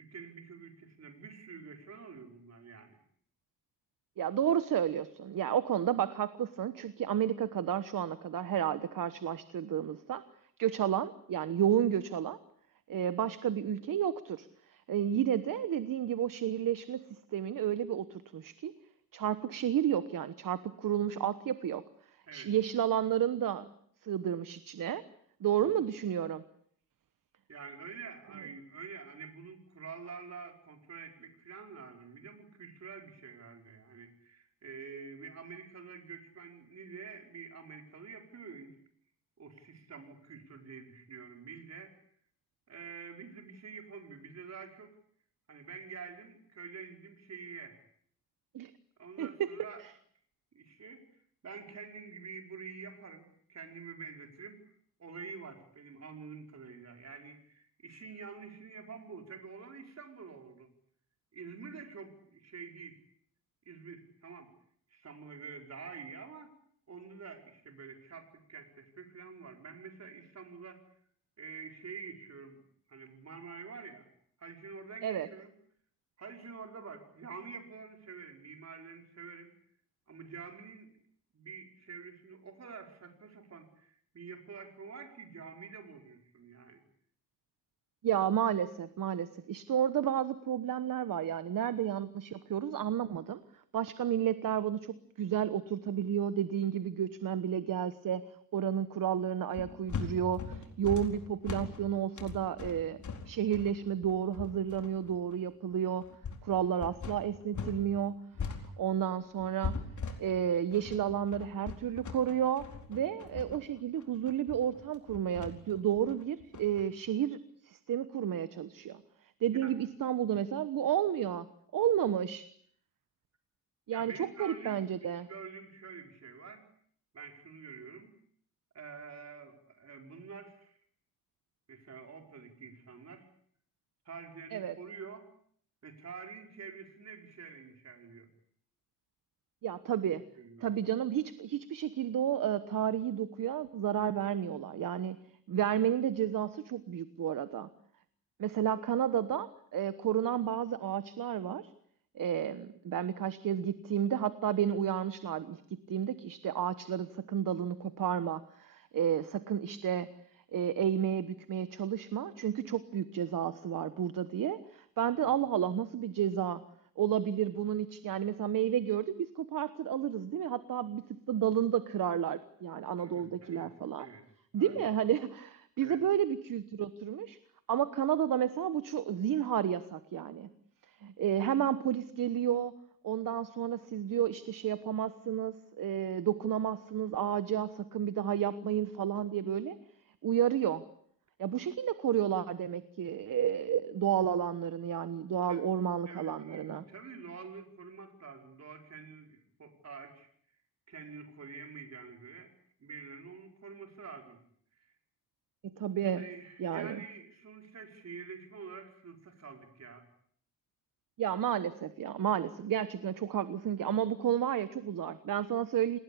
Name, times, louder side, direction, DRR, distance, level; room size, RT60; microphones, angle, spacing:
voice 1, 0.0-3.0 22.3-22.5 25.6-25.8 27.5-38.7 39.4-41.9 42.7-44.9 45.5-47.8 49.0-49.8 50.5-51.0 51.4-54.6 55.0-60.7 61.3-63.0 63.6-64.5 64.9-66.5 66.9-70.9 71.4-72.6 72.9-74.1 74.4-75.5 76.2-79.5 80.1-80.9 81.3-86.8 119.5-119.8 123.9-126.7 127.1-128.1 128.7-130.8 131.7-133.3 134.0-135.3 135.8-138.3 140.4-140.7 165.1-165.2 173.0-174.3 174.6-174.8 175.8-176.0 195.5-195.7 196.1-200.3 200.9-202.5 202.8-204.4 204.8-204.9 206.0-210.1, right 5 dB, 45° right, 5 dB, 5.0 m, -47 dB
voice 2, 4.2-10.2 10.6-12.4 12.9-14.5 14.9-17.0 17.3-18.7 19.1-21.8 22.3-23.7 24.0-25.0 25.4-26.4 48.5-48.7 49.2-49.5 75.0-75.3 88.0-93.4 93.7-98.2 98.5-103.0 103.3-106.0 106.4-108.2 108.8-109.7 110.2-117.4 117.6-119.0 119.4-121.5 121.7-122.5 123.9-125.3 134.5-134.8 139.6-140.2 140.6-145.2 145.5-147.7 148.4-151.7 152.1-155.6 155.9-160.1 160.5-166.6 167.0-174.1 174.5-177.4 177.7-180.5 181.0-182.7 183.0-189.8 190.2-190.8 191.4-196.8 205.6-206.2 206.6-207.0 211.2-216.0, right 10 dB, 65° right, 13 dB, 1.2 m, -31 dB
sound 1, 99.5-107.8 108.1-116.8, left 5 dB, 55° left, 4.5 m, -40 dB
28.0 x 20.0 x 8.6 m, 0.63 s
wide cardioid pair, 130°, 36 cm